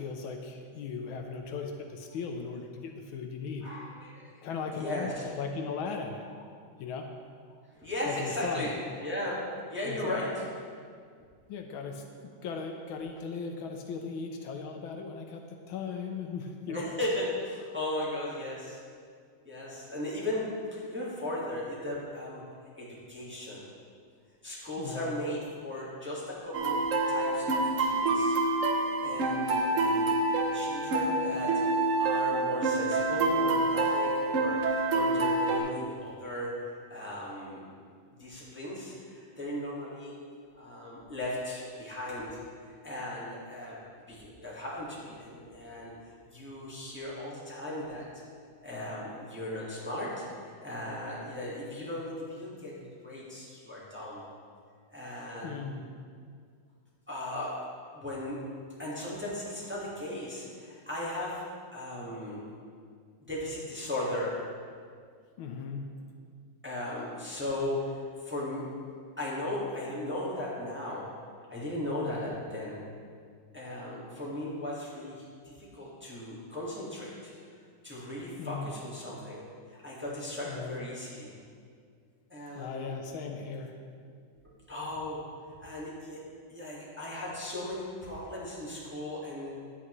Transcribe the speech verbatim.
feels like you have no choice but to steal in order to get the food you need. Kind of like in, yes. like in Aladdin, you know? Yes, exactly. Yeah, yeah, you're right. Yeah, gotta, gotta, gotta eat to live, gotta steal to eat. Tell you all about it when I got the time. You know? Oh my God, yes, yes, and even even further, the um, education. Schools are made for just a couple of types of kids, and children that are more sensible, more graphic, or or in other um, disciplines, they're normally um, left behind, and uh, be- that happened to me. And you hear all the time that um, you're not smart. Uh, that if you don't if you don't get good grades, you are dumb. And uh, when and sometimes it's not the case. I have um, deficit disorder. Um, so for m- I know I know that now. I didn't know that then. Um, for me, it was really difficult to concentrate, to really focus on something. I got distracted very easily. Um, Uh, yeah, same here. oh, and it, yeah, I had so many problems in school, and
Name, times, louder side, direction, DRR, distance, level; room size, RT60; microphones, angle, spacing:
voice 1, 0.0-3.7 4.4-6.3 6.8-7.1 8.1-8.7 9.8-10.2 11.5-12.0 12.4-16.9 24.8-25.2 55.4-55.8 65.4-65.9 78.4-78.7 80.4-80.8 82.5-83.7, left 5 dB, 75° left, 4 dB, 1.4 m, -37 dB
voice 2, 3.6-4.4 4.7-5.2 7.7-8.7 9.0-9.4 9.7-10.3 16.7-18.8 19.4-20.5 20.7-22.4 22.8-23.6 24.4-28.4 29.0-30.2 30.5-36.5 36.9-37.7 38.2-40.2 40.5-43.8 44.1-48.1 48.6-54.2 54.9-55.6 57.1-57.5 57.9-58.4 58.8-61.4 61.7-62.4 63.2-64.4 66.6-68.6 69.2-71.1 71.5-72.8 73.5-77.4 77.8-81.3 82.3-82.9 84.4-85.2 85.6-86.2 86.5-89.6, left 1 dB, 5° right, -7 dB, 1.4 m, -37 dB
sound 1, 26.5-35.6, right 2 dB, 65° right, 0.8 m, -27 dB
9.8 x 8.1 x 3.1 m, 2.1 s
omnidirectional pair, 2.3 m